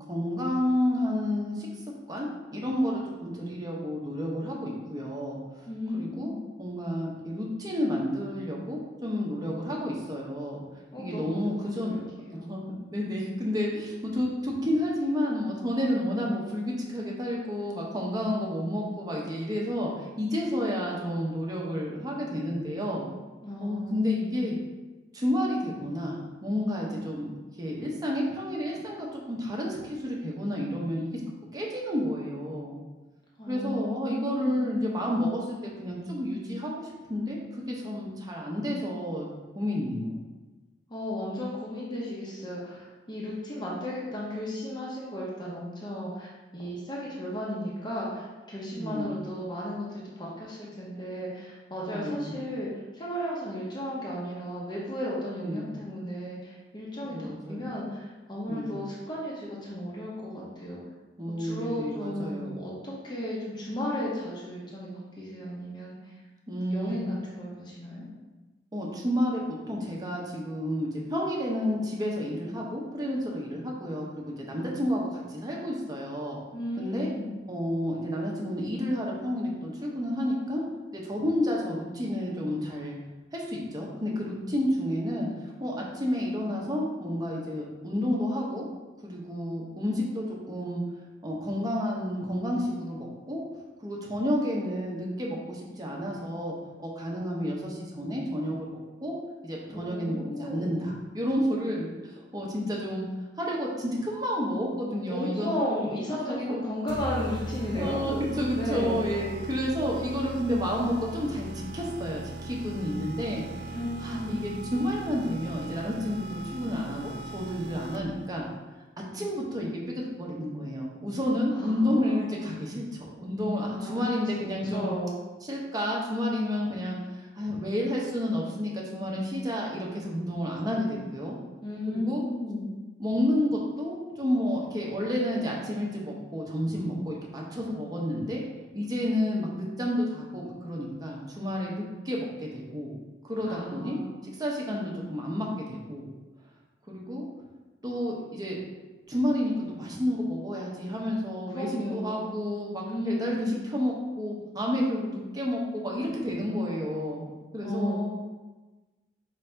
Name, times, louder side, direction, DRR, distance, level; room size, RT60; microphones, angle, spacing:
voice 1, 0.1-1.7 2.1-5.4 5.9-6.3 6.6-10.6 11.0-12.0 12.3-23.0 23.6-24.6 25.1-27.3 27.6-31.1 31.5-32.8 33.4-39.3 39.6-40.2 48.7-49.2 51.9-52.3 55.4-55.6 57.1-57.7 58.5-58.7 61.2-62.5 66.5-67.0 68.7-76.4 76.8-77.1 77.5-80.6 80.9-83.0 83.3-88.7 89.0-90.8 91.2-93.4 93.8-98.7 99.0-99.2 99.4-103.1 103.4-105.7 106.3-106.6 107.8-113.7 114.0-118.5 119.1-124.9 125.4-131.4 131.9-132.2 133.0-138.4 138.7-142.9 143.2-144.0 144.2-146.1 146.9-147.3 147.8-148.6 149.1-157.3 157.5-158.0, left 1 dB, 20° right, -2 dB, 0.8 m, -30 dB
voice 2, 5.7-6.4 10.9-12.4 23.4-24.4 33.4-34.6 40.9-60.8 61.4-66.1 66.7-68.1 76.5-77.4 99.7-100.8 105.1-108.2 108.5-109.1 113.7-114.6 121.5-122.5 123.7-124.1 124.4-125.1 131.6-132.8 143.4-144.2 151.5-152.3 152.8-153.6 157.6-158.1, left 1 dB, 25° left, -5 dB, 0.7 m, -34 dB
sound 1, 106.9-118.3, right 1 dB, 70° right, 0.5 m, -39 dB
5.3 x 2.7 x 3.3 m, 1.2 s
head